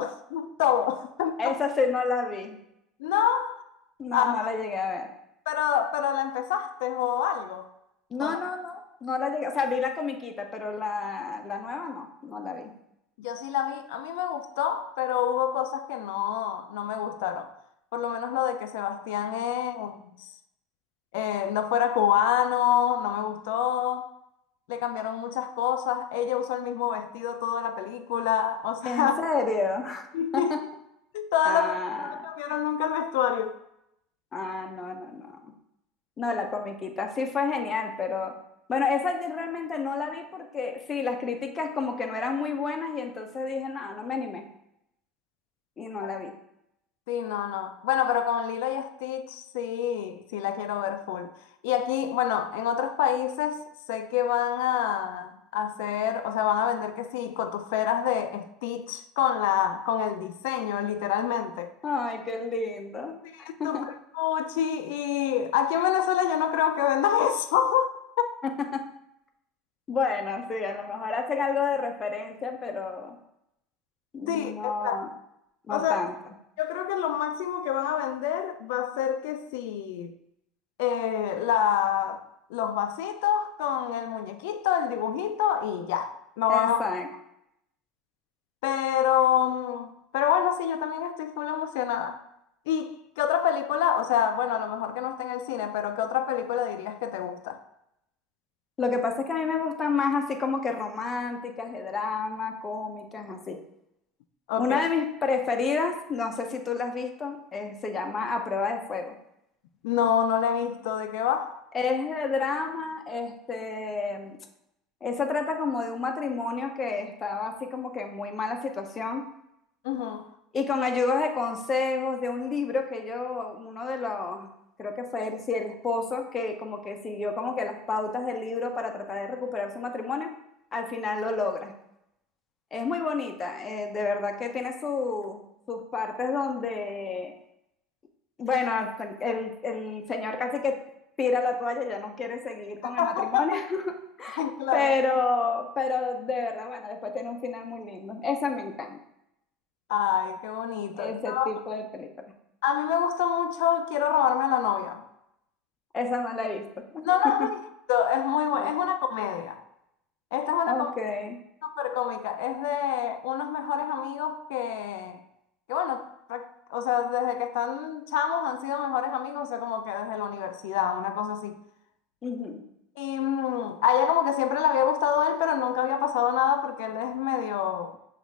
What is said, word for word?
todo. Esa sí no la vi. ¿No? No, ah, no la llegué a ver. Pero, pero la empezaste o algo. No, no, no, no la llegué, o sea, vi la comiquita, pero la, la nueva no, no la vi. Yo sí la vi, a mí me gustó, pero hubo cosas que no, no me gustaron. Por lo menos lo de que Sebastián es, eh, no fuera cubano, no me gustó. Le cambiaron muchas cosas, ella usó el mismo vestido toda la película, o sea... ¿En serio? Toda ah. la película no cambiaron nunca el vestuario. Ah, no, no, no. No, la comiquita sí fue genial, pero... Bueno, esa yo realmente no la vi porque, sí, las críticas como que no eran muy buenas y entonces dije, no, no me animé. Y no la vi. Sí, no, no. Bueno, pero con Lilo y Stitch sí, sí la quiero ver full. Y aquí, bueno, en otros países sé que van a hacer, o sea, van a vender que sí, cotuferas de Stitch con, la, con el diseño, literalmente. Ay, qué lindo. Sí, súper cuchi. Y aquí en Venezuela yo no creo que vendan eso. Bueno, sí, a lo mejor hacen algo de referencia, pero sí, no, no o sea, tanto. Yo creo que lo máximo que van a vender va a ser que si eh, la, los vasitos con el muñequito, el dibujito y ya. No, exacto. Pero, pero bueno, sí, yo también estoy full emocionada. ¿Y qué otra película? O sea, bueno, a lo mejor que no esté en el cine, pero ¿qué otra película dirías que te gusta? Lo que pasa es que a mí me gustan más así como que románticas, de drama, cómicas, así. Okay. Una de mis preferidas, no sé si tú la has visto, eh, se llama A Prueba de Fuego. No, no la he visto. ¿De qué va? Es de drama, este... Esa trata como de un matrimonio que estaba así como que en muy mala situación. Uh-huh. Y con ayudas de consejos, de un libro que yo, uno de los... creo que fue el, sí, el esposo que como que siguió como que las pautas del libro para tratar de recuperar su matrimonio, al final lo logra. Es muy bonita, eh, de verdad que tiene su, sus partes donde, bueno, el, el señor casi que tira la toalla, ya no quiere seguir con el matrimonio, claro. pero, pero de verdad, bueno, después tiene un final muy lindo. Esa me encanta. Ay, qué bonito. Ese no. tipo de película. A mí me gusta mucho Quiero robarme a la novia. Esa no la he visto. No la he visto, es muy buena, es una comedia. Esta es una okay. comedia súper cómica. Es de unos mejores amigos que, que bueno, o sea, desde que están chamos han sido mejores amigos, o sea, como que desde la universidad, una cosa así. Uh-huh. Y um, a ella como que siempre le había gustado él, pero nunca había pasado nada porque él es medio...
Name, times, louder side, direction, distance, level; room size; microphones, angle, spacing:
voice 1, 0.0-1.6 3.0-3.6 4.1-4.5 5.5-7.7 8.2-8.4 13.2-17.5 17.9-20.0 21.1-24.1 24.7-29.1 30.1-30.5 31.1-31.8 32.1-33.5 46.0-46.1 47.1-51.3 51.6-53.6 53.9-61.7 63.3-63.8 64.1-67.9 68.2-68.3 74.3-75.0 75.7-76.0 76.6-80.1 80.8-82.2 82.5-86.8 88.6-92.2 92.7-97.6 104.5-104.8 109.8-111.6 119.8-120.3 142.8-143.6 144.4-144.9 149.9-151.5 152.6-155.0 157.0-157.6 157.9-159.6 160.3-160.9 161.6-165.2 165.7-171.6 173.0-178.0, left 10 dB, 85° left, 0.3 m, -27 dB
voice 2, 1.4-2.6 4.0-5.1 8.1-12.7 28.9-30.1 30.3-30.6 31.4-32.3 34.3-35.4 36.2-38.3 38.7-44.5 45.8-46.3 61.8-63.9 68.4-68.8 69.9-73.2 74.1-75.1 75.7-76.1 86.5-87.1 98.8-103.6 104.6-109.2 111.7-114.4 115.0-119.2 120.5-124.5 124.8-130.3 130.7-131.7 132.7-137.3 138.4-140.8 141.2-144.4 144.7-149.0 151.0-152.1 155.9-156.7 156.9-157.5 158.6-158.7 160.7-161.4 172.2-172.6, left 4 dB, 25° left, 0.6 m, -30 dB
6.1 x 2.4 x 3.5 m
supercardioid pair, 130°, 0 cm